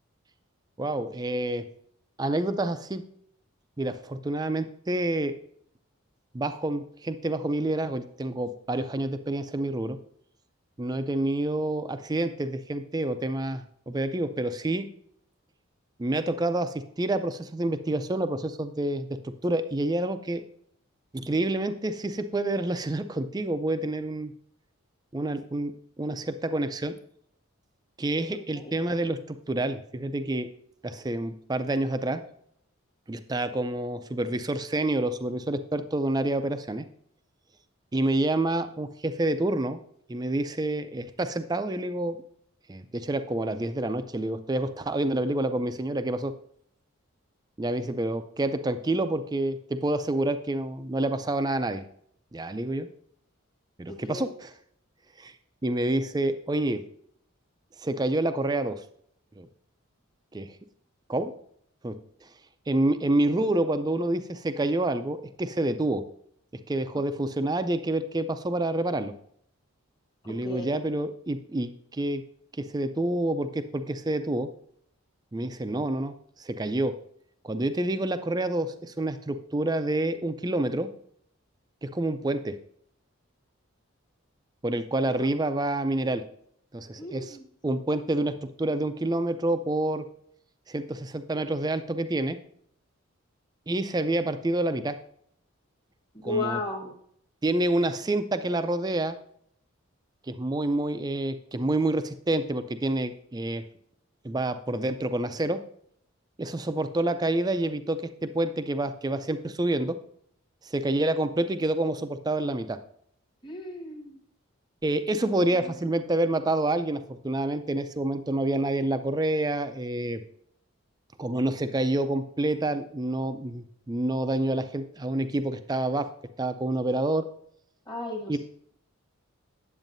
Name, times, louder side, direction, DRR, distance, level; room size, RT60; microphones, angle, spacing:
voice 1, 0.8-1.6 2.2-3.0 3.8-5.3 6.3-10.0 10.8-14.9 16.0-20.4 21.1-24.3 25.1-25.7 26.0-27.0 28.0-30.5 30.8-32.2 33.1-36.9 37.9-39.8 40.1-42.2 42.7-46.3 47.6-51.8 52.3-52.9 53.8-54.5 55.2-55.4 55.6-56.8 57.8-58.8 59.4-59.5 60.3-60.6 61.1-61.3 61.8-62.0 62.7-66.0 66.7-69.1 70.3-72.2 72.6-74.5 75.3-76.9 77.4-80.9 81.8-82.6 84.6-86.2 86.7-87.4 87.6-90.0 90.7-92.4 93.7-95.0 96.2-96.6 97.4-99.2 100.3-103.6 104.2-105.6 106.4-110.0 110.6-112.8 114.8-120.2 121.2-126.1 126.4-127.3 128.3-128.4, right 1 dB, 20° right, 10 dB, 0.4 m, -28 dB
voice 2, 28.3-28.8 53.9-54.3 67.0-67.1 70.2-70.8 85.1-85.3 87.0-87.4 96.2-97.0 113.4-114.2 115.2-115.7 127.9-128.4, left 2 dB, 20° left, -1 dB, 1.1 m, -35 dB
9.0 x 8.1 x 2.6 m, 0.67 s
head